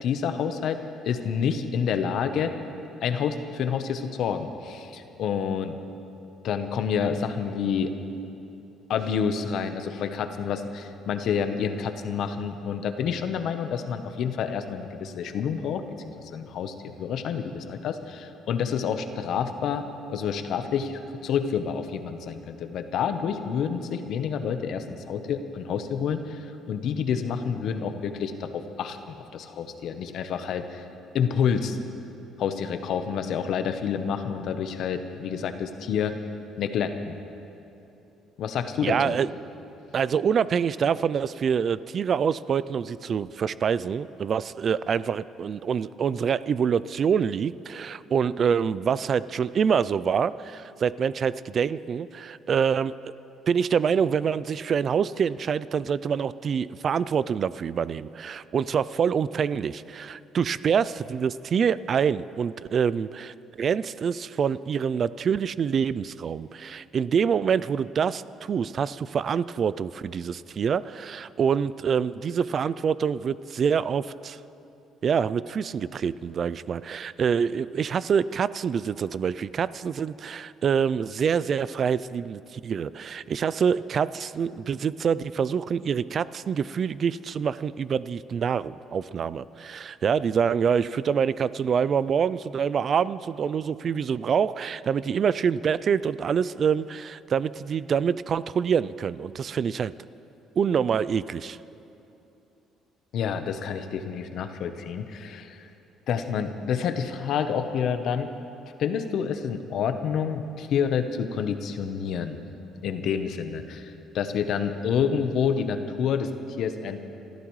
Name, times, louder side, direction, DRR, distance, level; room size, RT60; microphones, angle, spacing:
voice 1, 0.0-2.5 3.0-5.7 6.4-7.9 8.9-30.8 31.1-31.8 32.4-36.2 36.6-37.2 38.4-39.2 103.1-105.6 106.1-108.3 108.7-112.4 112.8-117.0, left 7 dB, 65° left, 8 dB, 0.9 m, -28 dB
voice 2, 38.8-39.3 39.9-52.9 53.5-74.4 75.0-99.9 100.6-101.6, right 7 dB, 45° right, 17 dB, 0.3 m, -26 dB
26.0 x 13.5 x 3.2 m, 2.9 s
cardioid pair, 105°, 0 cm